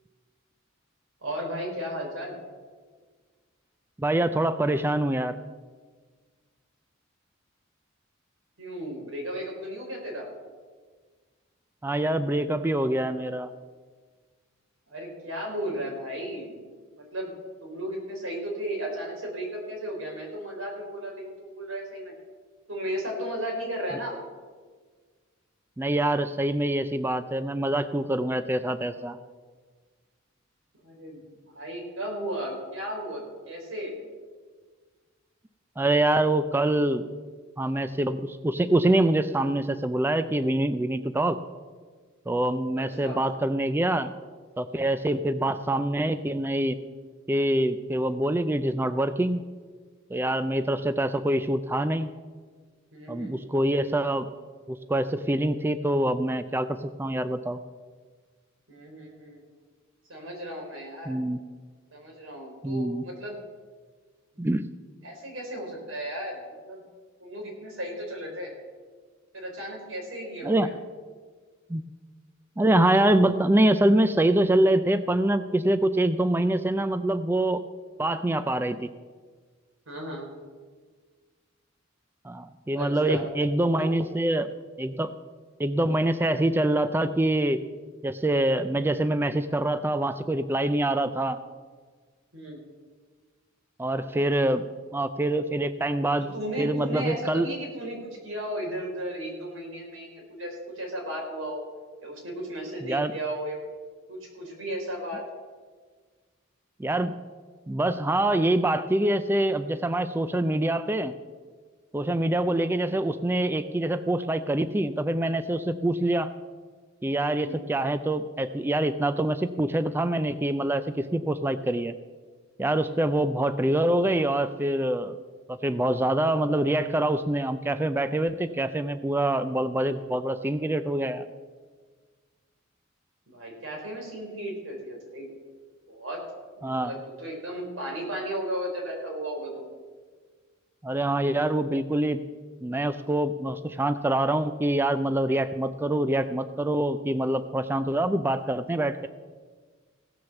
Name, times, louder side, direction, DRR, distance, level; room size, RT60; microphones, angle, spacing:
voice 1, 1.2-2.4 8.6-10.3 14.9-16.6 16.9-22.1 22.7-24.1 30.8-31.2 31.5-34.0 42.8-43.2 52.9-53.4 55.4-55.6 58.7-59.4 60.1-61.2 61.9-63.4 65.0-66.8 67.2-68.5 69.3-70.8 79.9-80.3 82.7-83.2 83.8-83.9 92.3-92.6 96.3-101.6 102.0-103.6 104.1-105.2 117.4-117.6 122.8-123.2 133.3-135.3 135.9-136.2 136.6-139.6, right 1 dB, 85° right, -1 dB, 4.2 m, -35 dB
voice 2, 4.0-5.4 11.8-13.5 25.8-29.2 35.8-37.0 37.6-41.4 42.3-44.1 44.6-46.8 47.3-49.4 50.1-52.1 53.1-54.3 54.7-57.6 61.1-61.4 62.6-63.0 64.4-64.6 70.4-70.7 71.7-71.8 72.6-77.6 78.0-78.9 82.2-84.5 84.8-85.1 85.6-87.6 88.0-91.4 93.8-94.6 94.9-96.3 96.6-97.5 102.8-103.1 106.8-107.1 107.7-111.1 111.9-116.3 117.0-121.9 122.6-125.2 125.5-131.3 136.6-136.9 140.8-142.2 142.6-149.1, right 1 dB, 10° right, 11 dB, 0.4 m, -25 dB
17.0 x 6.4 x 7.1 m, 1.5 s
head